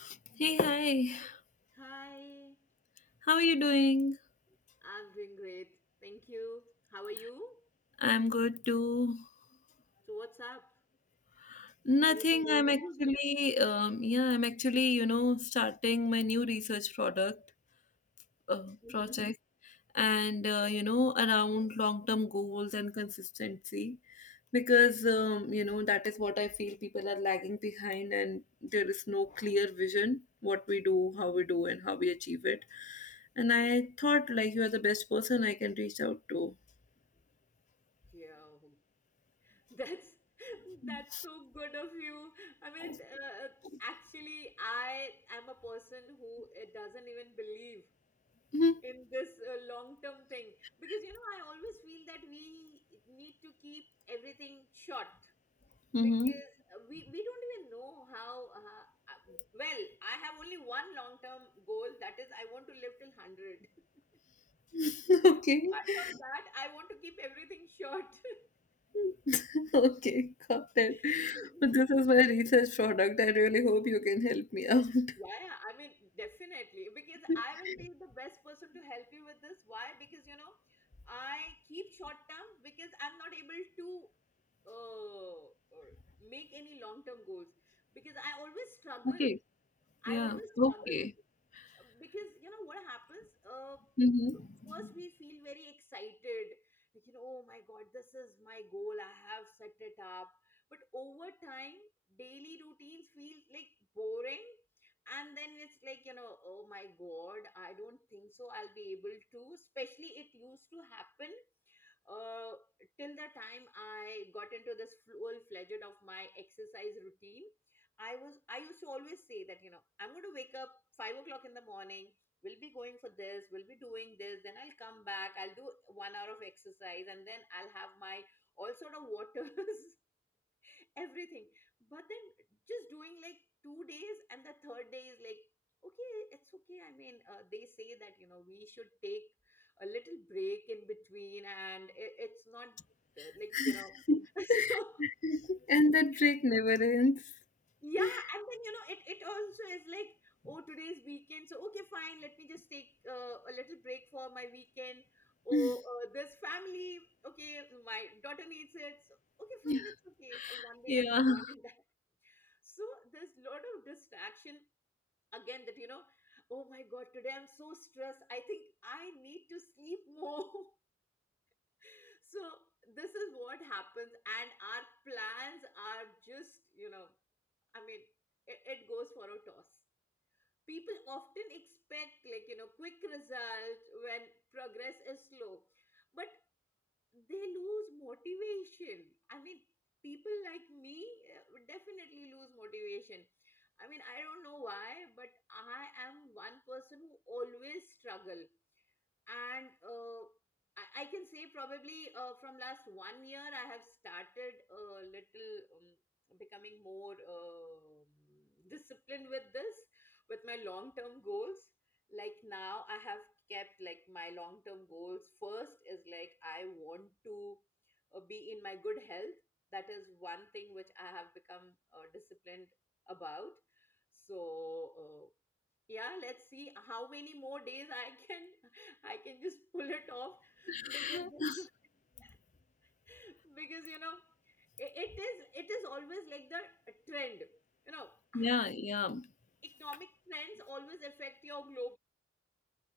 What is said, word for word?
Hey, hi. Hi, How are you doing? I'm doing great. Thank you. How are you? I'm good too. So, what's up? Anything Nothing. I'm good news? actually, um, yeah, I'm actually, you know, starting my new research product uh, Mm-hmm. project, and uh, you know, around long-term goals and consistency, because um, you know that is what I feel people are lagging behind, and there is no clear vision what we do, how we do, and how we achieve it. And I thought, like, you are the best person I can reach out to. Yeah, that's that's so good of you. I mean, uh, actually, I am a person who uh, doesn't even believe in this uh, long term thing because you know I always feel that we need to keep everything short Mm-hmm. because uh, we we don't even know how uh, uh, well I have only one long term goal, that is I want to live till one hundred. Okay. Apart from that I want to keep everything short. Okay, got it. But this is my research product. I really hope you can help me out. Yeah, yeah, I mean, definitely. Because I will be the best person to help you with this. Why? Because, you know, I keep short term because I'm not able to uh, uh, make any long term goals. Because I always struggle. Okay. I Yeah. always struggle Okay. uh, because, you know, what happens? Uh, Mm-hmm. First, we feel very excited. Like, you know, oh my God, this is my goal. I have set it up. But over time, daily routines feel like boring, and then it's like, you know, oh my god, I don't think so I'll be able to. Especially it used to happen uh till the time I got into this full fledged of my exercise routine. I was i used to always say that, you know, I'm going to wake up five o'clock in the morning, we'll be going for this, we'll be doing this, then I'll come back, I'll do one hour of exercise, and then I'll have my all sort of waters, everything. But then just doing like two days, and the third day is like, okay, it's okay. I mean, uh, they say that, you know, we should take a little break in between, and it, it's not uh, like, you know. So And that break never ends. yeah, and then, you know, it, it also is like, oh, today's weekend, so okay, fine, let me just take uh, a little break for my weekend. Oh, uh, this family, okay, my daughter needs it, so okay, fine, it's okay, one day at a Yeah. time, and that. So there's a lot of distraction again, that, you know, oh my god, today I'm so stressed, I think I need to sleep more. So this is what happens, and our plans are just, you know, I mean, it, it goes for a toss. People often expect, like, you know, quick results when progress is slow, but they lose motivation. I mean, people like me uh, definitely lose motivation. I mean, I don't know why, but I am one person who always struggle. And uh, I, I can say probably uh, from last one year, I have started a little um, becoming more um disciplined with this, with my long term goals. Like now, I have kept like my long term goals. First is like I want to uh, be in my good health. That is one thing which I have become uh, disciplined about. So uh, yeah, let's see how many more days I can I can just pull it off, because because you know, it, it is it is always like the trend, you know. Yeah, yeah. Economic trends always affect your globe.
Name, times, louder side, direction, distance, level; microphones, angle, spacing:
voice 1, 0.0-1.4 3.2-4.2 8.0-9.3 11.4-17.4 18.5-19.3 19.9-28.4 28.7-36.5 40.8-41.0 42.8-43.0 48.5-48.8 55.9-56.3 64.7-66.1 68.9-75.2 77.3-77.7 89.0-89.4 90.1-91.1 91.6-91.7 94.0-94.7 143.2-143.3 143.5-144.8 145.2-147.2 148.0-148.1 155.5-155.7 159.6-159.9 160.3-161.5 230.7-231.6 238.3-239.3, left 3 dB, 40° left, 0.8 m, -30 dB
voice 2, 1.7-2.7 4.8-7.6 10.1-10.7 12.1-13.1 18.8-19.3 38.1-38.8 39.4-47.9 48.8-55.3 56.0-63.7 65.7-68.5 70.9-71.0 71.3-71.6 75.2-84.1 84.6-89.4 90.0-91.1 91.7-93.9 94.7-122.2 122.4-129.9 130.6-135.5 135.8-142.8 143.2-144.0 144.4-144.9 146.1-146.2 147.8-161.7 162.2-164.6 165.3-170.7 171.8-177.1 177.7-178.1 178.5-179.7 180.7-186.4 187.1-189.6 190.0-198.5 199.3-200.3 200.8-205.9 206.3-211.7 212.1-217.6 218.1-219.4 219.7-222.7 223.1-223.9 224.1-225.3 225.9-231.7 232.2-232.4 233.1-237.6 237.9-238.5 239.6-242.0, left 1 dB, 10° left, 4.8 m, -46 dB
head